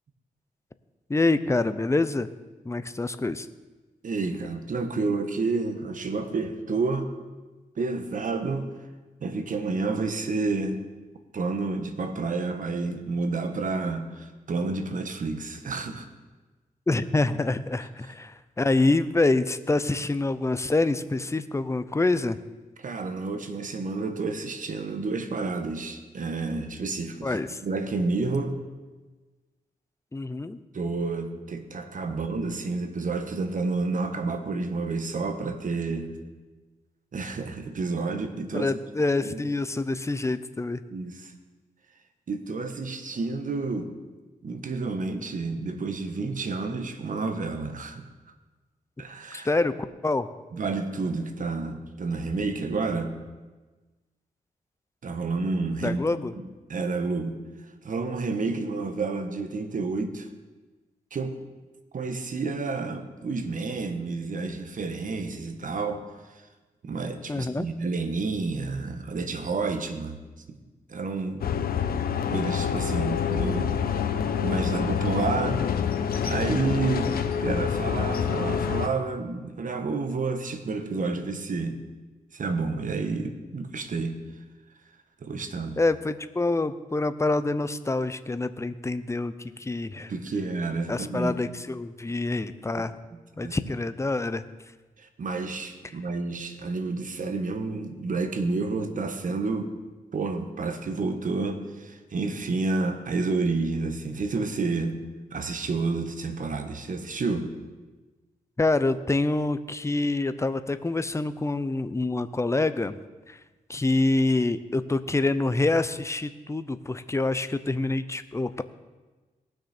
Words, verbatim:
E aí, cara, beleza? Como é que estão as coisas? E aí, cara, tranquilo aqui. A chuva apertou, pesado. Eu vi que amanhã vai ser o plano de ir pra praia, vai mudar para plano de ir pro Netflix. Aí, velho, você tá assistindo alguma série em específico, alguma coisa? Cara, na última semana eu tô assistindo duas paradas é, específicas. Quais? Black Mirror, Uhum. tô te- tá acabando assim os episódios, tô tentando não acabar por eles de uma vez só para ter episódio. E tô Pra, é, assistindo sim, eu sou desse jeito também. isso. E tô assistindo, incrivelmente, depois de vinte anos, uma novela. Sério? Qual? Vale Tudo, que tá, tá na remake agora. Tá rolando um Da remake. Globo? É, da Globo. Tá rolando um remake de uma novela de oitenta e oito que eu conhecia os memes e as referências e tal. Mas, tipo assim, Aham. Heleninha, Odete Roitman, eram coisas, tipo assim, que eu imaginava popular. Aí, cara, falava, falava, falava. Eu falei, ah, vou, vou assistir o primeiro episódio, ver se, se é bom. E aí, gostei. Tô gostando. É, foi tipo por uma parada nostálgica, né? Pra entender o que que... O que que era, As paradas que exatamente. você ouvia e pá. Pode crer, da hora. Mas, mas a nível de série mesmo, Black Mirror tá sendo, pô, parece que voltou, enfim, a- às origens, assim. Não sei se você assistiu as outras temporadas. Você assistiu? Cara, eu tenho que... Eu tava até conversando com uma colega que eu tô querendo reassistir tudo, porque eu acho que eu terminei, tipo, eu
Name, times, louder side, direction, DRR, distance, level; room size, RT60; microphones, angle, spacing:
voice 1, 1.1-2.3 2.6-3.5 16.9-22.4 27.2-27.6 30.1-30.6 38.5-40.8 49.3-49.7 50.0-50.3 55.8-56.3 67.3-67.7 85.8-90.1 90.9-92.9 93.4-94.4 108.6-112.9 113.3-113.4 113.7-118.6, left 2 dB, 20° left, 12 dB, 0.7 m, -26 dB
voice 2, 4.0-7.1 7.8-8.7 9.2-10.8 11.3-16.1 18.0-18.1 22.8-28.6 30.7-36.2 37.1-38.8 39.2-39.4 40.9-41.3 42.3-43.9 44.4-48.0 49.0-49.5 50.5-53.2 55.0-56.1 56.3-57.4 57.8-60.3 61.1-61.4 61.9-66.5 66.8-70.2 70.5-70.6 70.9-71.7 72.3-73.8 74.4-75.6 76.2-81.8 82.3-84.2 85.2-85.8 90.1-91.4 92.7-92.8 93.4-93.5 95.0-99.7 100.1-105.0 105.3-107.5, right 3 dB, 60° right, 8 dB, 1.3 m, -30 dB
sound 1, 71.4-78.9, left 7 dB, 75° left, 0.9 m, -27 dB
18.5 x 6.4 x 4.3 m, 1.2 s
cardioid pair, 65°, 16 cm